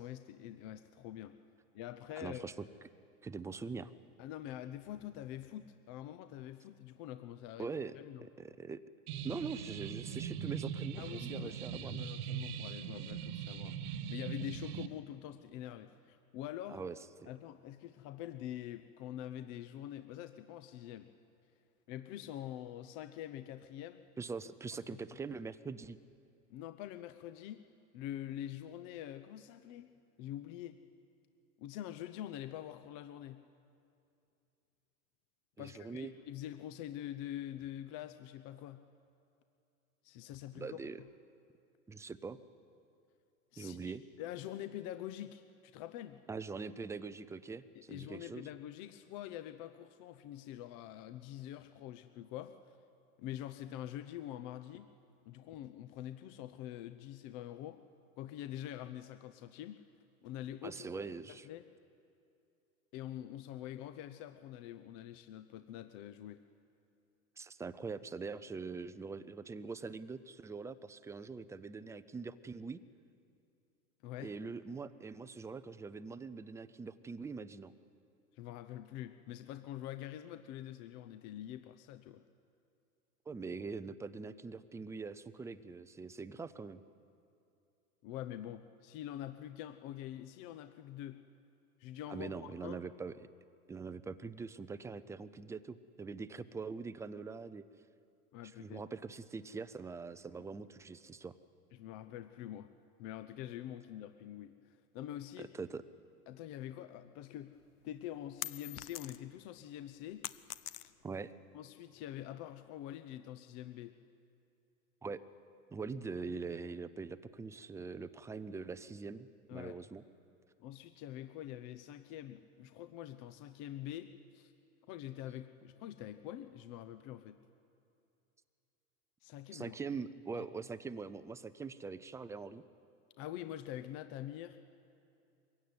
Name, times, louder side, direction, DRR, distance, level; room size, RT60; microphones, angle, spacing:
voice 1, 0.0-1.4 1.7-2.4 4.2-7.7 7.9-8.3 11.0-16.8 17.3-21.1 21.9-24.1 24.7-25.0 26.5-27.6 27.9-30.8 31.6-33.4 35.6-38.8 40.0-40.8 43.5-46.2 47.7-52.8 53.2-54.9 55.3-57.8 58.2-59.9 60.2-60.8 61.3-61.6 62.9-66.4 74.0-74.4 78.3-82.2 88.0-91.2 91.8-92.3 92.6-92.8 98.3-98.8 101.7-102.7 103.0-105.5 106.3-107.6 107.8-110.2 111.5-114.0 119.5-119.8 120.6-124.5 124.9-127.4 129.2-129.8 130.3-130.5 133.2-134.6, left 12 dB, 45° left, 10 dB, 0.9 m, -45 dB
voice 2, 2.2-2.7 3.2-3.9 7.6-7.9 8.2-8.8 9.2-12.0 16.7-17.0 17.2-17.3 24.2-26.0 35.6-36.1 40.6-41.0 41.9-42.4 43.6-44.0 46.3-48.5 60.6-61.5 67.4-72.8 74.2-77.7 83.3-86.8 92.1-93.1 93.7-97.6 98.6-101.3 105.4-105.8 111.0-111.3 115.0-115.2 115.7-120.0 129.5-132.6, right 4 dB, 5° right, 14 dB, 0.4 m, -43 dB
sound 1, 9.1-14.9, right 9 dB, 75° right, 1.5 m, -41 dB
sound 2, 107.6-109.4 109.8-111.2, left 13 dB, 85° left, 1.0 m, -44 dB
23.5 x 16.5 x 9.6 m, 2.6 s
supercardioid pair, 125°, 44 cm